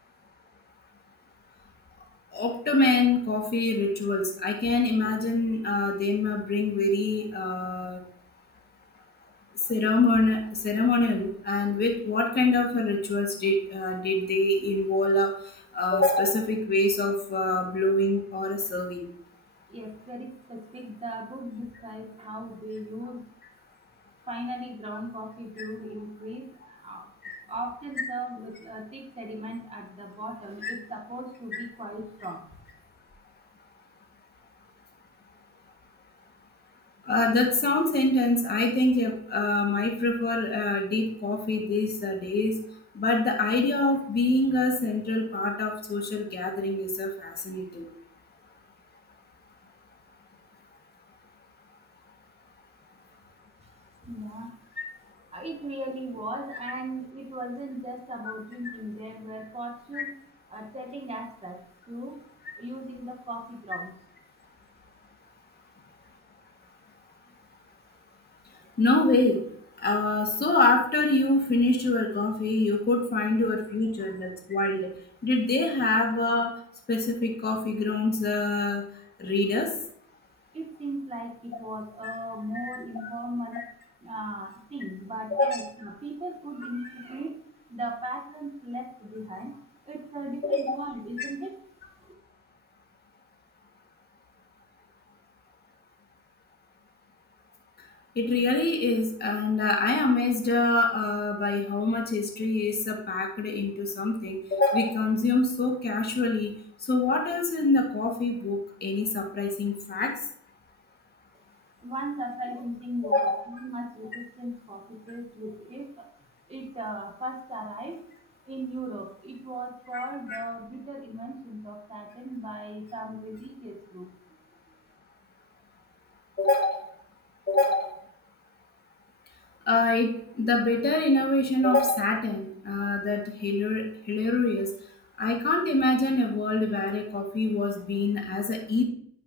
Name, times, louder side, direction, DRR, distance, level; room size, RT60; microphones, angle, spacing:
voice 1, 2.3-8.0 9.7-15.3 15.7-19.0 27.2-27.4 30.6-30.7 31.5-31.6 37.1-42.6 43.0-47.8 54.8-54.9 58.6-58.7 59.9-60.0 68.8-69.4 69.8-74.9 75.2-76.5 76.9-78.8 79.2-79.7 82.0-82.1 82.5-82.8 83.5-83.6 85.3-85.6 90.4-90.8 98.2-106.5 106.9-110.1 113.0-113.4 119.9-120.0 120.3-120.4 126.4-126.8 127.5-127.9 129.7-130.1 130.4-134.7 135.2-138.8, left 2 dB, 35° left, 1 dB, 1.9 m, -25 dB
voice 2, 19.7-23.2 24.3-27.1 27.5-32.4 54.0-54.5 55.3-60.1 60.5-61.6 61.9-62.2 62.6-63.9 74.0-74.1 80.5-83.6 84.0-87.3 87.7-89.6 89.9-91.5 92.0-92.1 111.8-116.1 116.5-118.0 118.5-124.1, right 1 dB, 20° right, 1 dB, 2.1 m, -37 dB
10.5 x 5.6 x 2.8 m, 0.62 s
cardioid pair, 90°, 30 cm